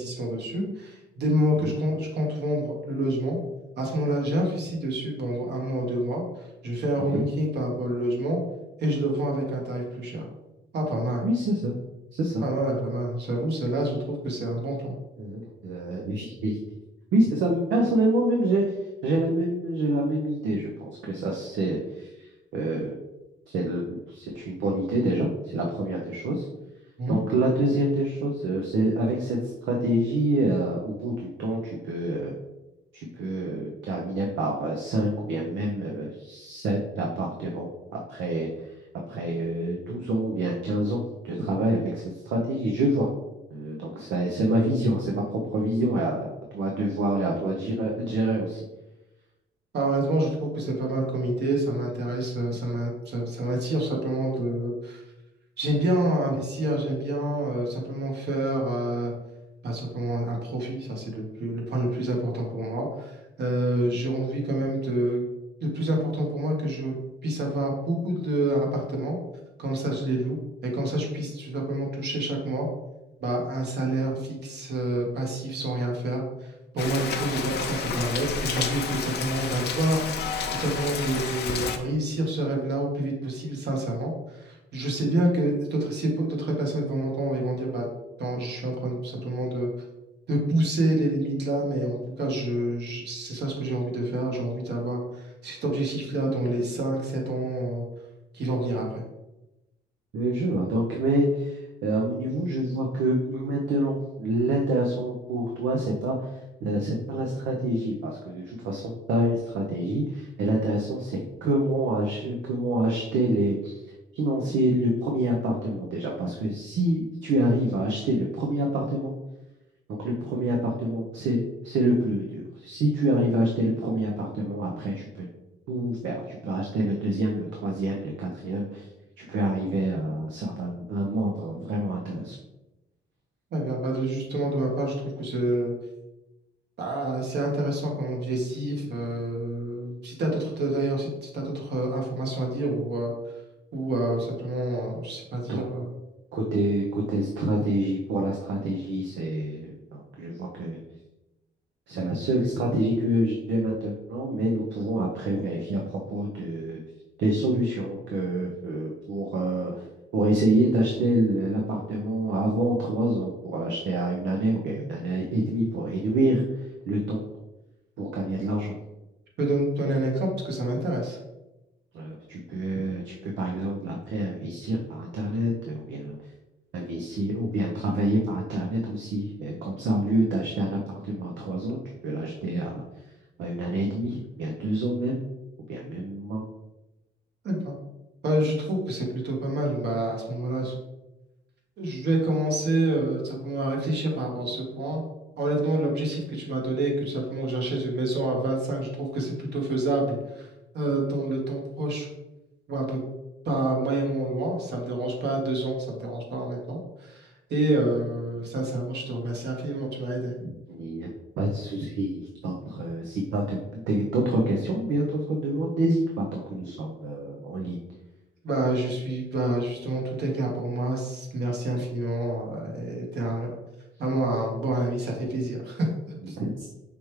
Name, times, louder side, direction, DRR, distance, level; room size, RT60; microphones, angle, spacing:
voice 1, 0.0-3.4 3.8-6.2 6.6-8.4 8.8-10.2 10.7-11.2 12.4-14.9 27.0-27.2 49.7-55.0 55.6-59.1 59.6-63.1 63.4-65.2 65.6-67.0 67.2-69.2 69.6-70.4 70.6-72.7 73.2-80.0 80.6-87.8 88.2-89.7 90.3-97.8 98.3-99.0 133.5-135.7 136.8-143.1 143.7-145.9 169.4-171.2 187.4-187.8 188.2-190.7 191.8-195.0 195.4-200.5 200.7-202.1 202.7-203.0 203.4-210.3 216.6-216.7 218.4-223.6 224.0-226.4, right 1 dB, 65° right, 0 dB, 1.3 m, -28 dB
voice 2, 11.2-11.8 12.1-12.4 15.2-16.6 17.1-18.7 19.0-22.3 22.5-22.9 23.5-26.5 27.1-32.3 32.9-38.5 39.1-43.1 43.5-46.3 46.5-48.6 77.1-77.3 100.1-106.3 106.6-113.8 114.1-119.1 120.0-121.4 121.6-125.3 125.7-128.9 129.2-132.4 145.5-145.6 146.3-150.8 151.9-156.8 157.2-159.7 160.1-166.4 166.9-167.2 168.0-168.7 171.9-176.2 176.7-182.8 183.4-185.2 185.7-186.4 210.7-211.1 211.4-217.8 226.2-226.7, right 1 dB, 85° right, -1 dB, 0.7 m, -27 dB
Rain, 76.8-81.8, left 6 dB, 60° left, 0.6 m, -30 dB
5.2 x 3.3 x 3.1 m, 0.96 s
cardioid pair, 95°, 19 cm